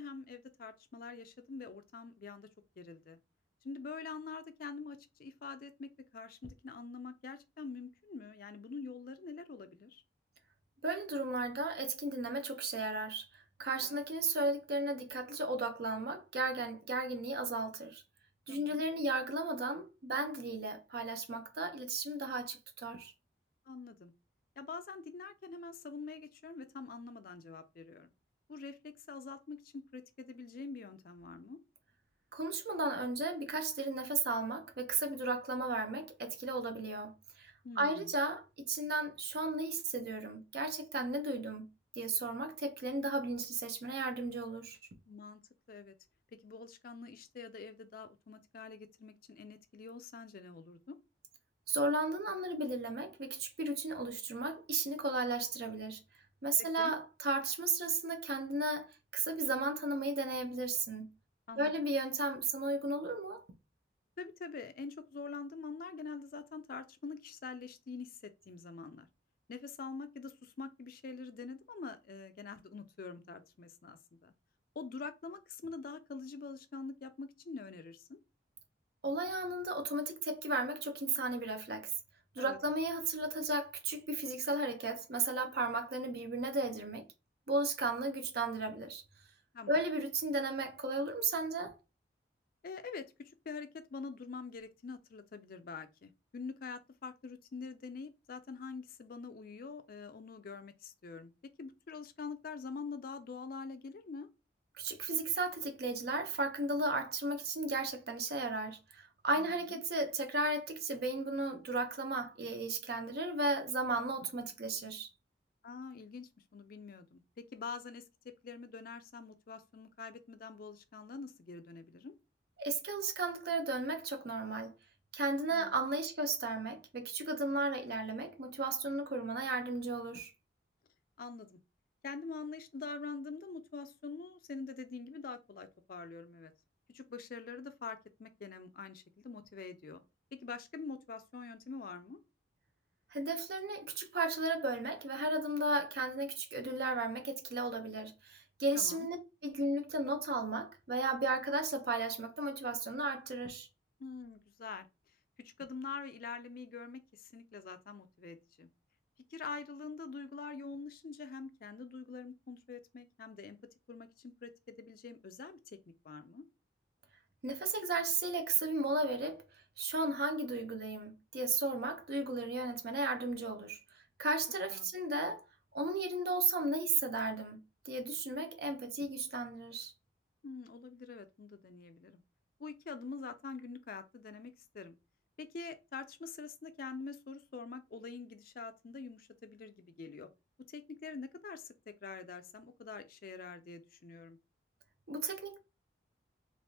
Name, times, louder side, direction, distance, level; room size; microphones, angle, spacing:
voice 1, 0.0-2.5 2.8-3.2 3.6-10.0 13.7-14.0 18.5-18.8 23.7-24.1 24.6-28.1 28.5-31.6 37.6-38.1 45.1-45.4 45.7-45.9 46.4-51.0 56.6-57.0 61.5-61.7 64.2-69.1 69.5-74.3 74.8-78.2 82.4-82.6 89.5-89.8 92.6-101.3 101.6-104.3 109.3-109.8 115.6-122.1 125.5-125.7 131.2-131.6 132.0-136.5 136.9-140.0 140.4-142.2 148.7-149.1 154.0-154.9 155.4-158.7 159.3-163.6 163.9-165.8 166.0-166.4 174.7-174.9 180.4-182.2 182.6-184.9 185.4-190.3 190.7-194.4, left 4 dB, 55° left, 0.4 m, -45 dB
voice 2, 10.8-13.3 13.6-18.0 18.5-23.1 32.3-41.7 42.0-44.8 51.7-56.0 56.4-58.9 59.1-61.1 61.6-63.4 79.0-81.9 82.4-87.0 87.5-89.0 89.7-91.7 104.8-115.1 122.6-124.7 125.1-130.3 143.1-149.2 149.4-153.7 167.4-169.4 169.8-173.8 174.2-175.4 175.7-177.6 177.9-179.9 195.1-195.6, right 2 dB, 65° right, 0.7 m, -34 dB
3.3 x 2.5 x 2.7 m
head